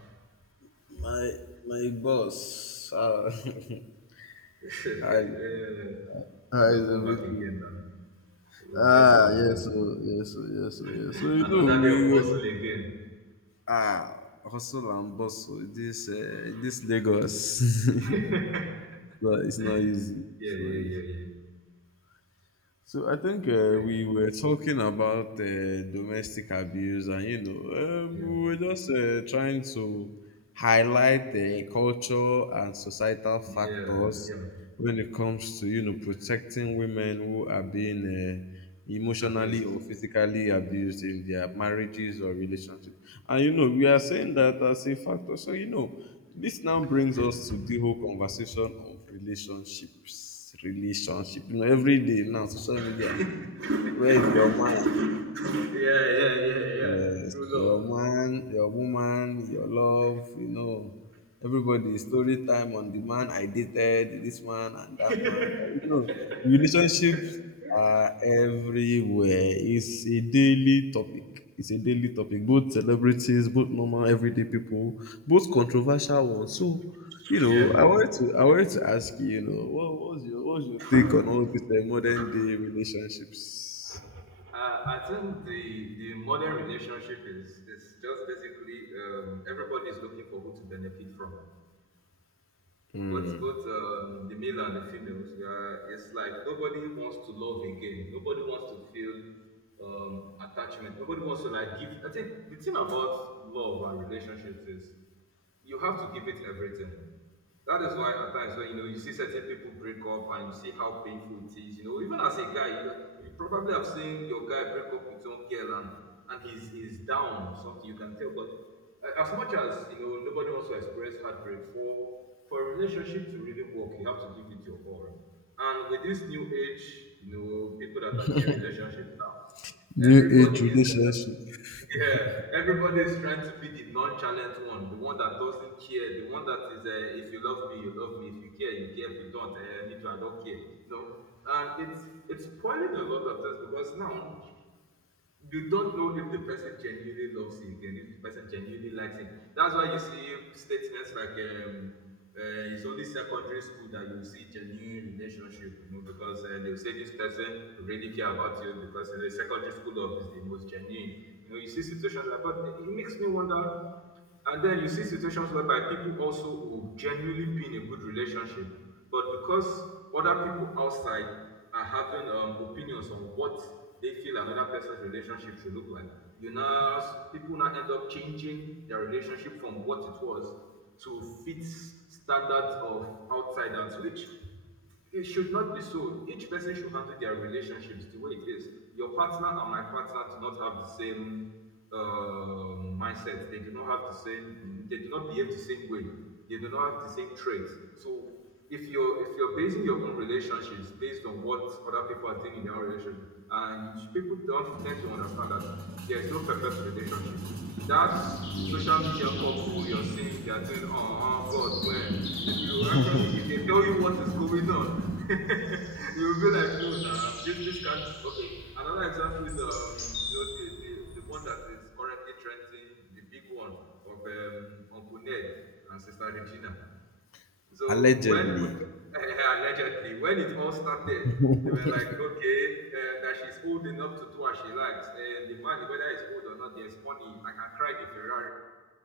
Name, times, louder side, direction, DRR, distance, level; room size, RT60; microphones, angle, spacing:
voice 1, 0.9-3.8 4.2-4.3 5.0-5.3 6.1-6.2 6.5-7.5 8.7-12.4 13.7-18.1 19.2-20.2 20.6-20.9 22.9-30.1 30.6-34.2 34.8-38.4 38.9-42.8 43.3-45.9 46.3-50.4 50.6-53.1 54.0-54.8 56.8-57.2 57.5-60.9 61.4-65.1 65.8-66.1 66.4-67.2 67.7-71.2 71.6-76.8 77.3-84.0 92.9-93.4 128.1-128.6 129.9-131.3 131.6-131.8 208.5-208.9 212.8-213.2 227.9-228.7 231.2-232.0, left 3 dB, 85° left, 14 dB, 1.2 m, -26 dB
voice 2, 4.6-6.0 6.5-7.8 8.6-9.6 10.8-12.9 16.3-16.7 18.0-18.9 19.6-19.9 20.4-21.3 23.6-23.9 28.1-28.4 33.4-34.5 39.2-39.6 47.2-47.3 52.7-57.7 65.0-66.5 67.1-67.3 67.6-67.8 77.2-77.8 80.8-81.2 82.1-82.5 83.8-91.4 93.0-99.2 99.8-104.8 105.6-107.0 107.7-115.9 116.3-118.6 119.0-122.2 122.5-125.1 125.6-129.3 130.0-131.1 131.9-140.6 140.9-141.1 141.4-141.9 142.3-144.3 145.4-149.3 149.5-151.9 152.3-161.1 161.5-163.8 164.4-168.7 169.1-169.9 170.1-171.4 171.7-173.7 174.0-176.1 176.4-180.5 181.0-181.9 182.3-184.3 185.1-188.7 188.9-191.5 191.9-196.1 196.5-197.7 198.0-198.3 198.7-205.7 206.0-207.5 207.9-223.8 224.0-225.5 225.9-226.8 227.7-228.7 229.1-231.3 231.7-238.5, right 2 dB, 65° right, 1 dB, 4.6 m, -33 dB
sound 1, 204.7-215.2, right 1 dB, 50° right, 5.9 m, -36 dB
sound 2, 208.1-221.5, left 2 dB, 65° left, 6.7 m, -40 dB
22.0 x 20.5 x 9.4 m, 1.3 s
head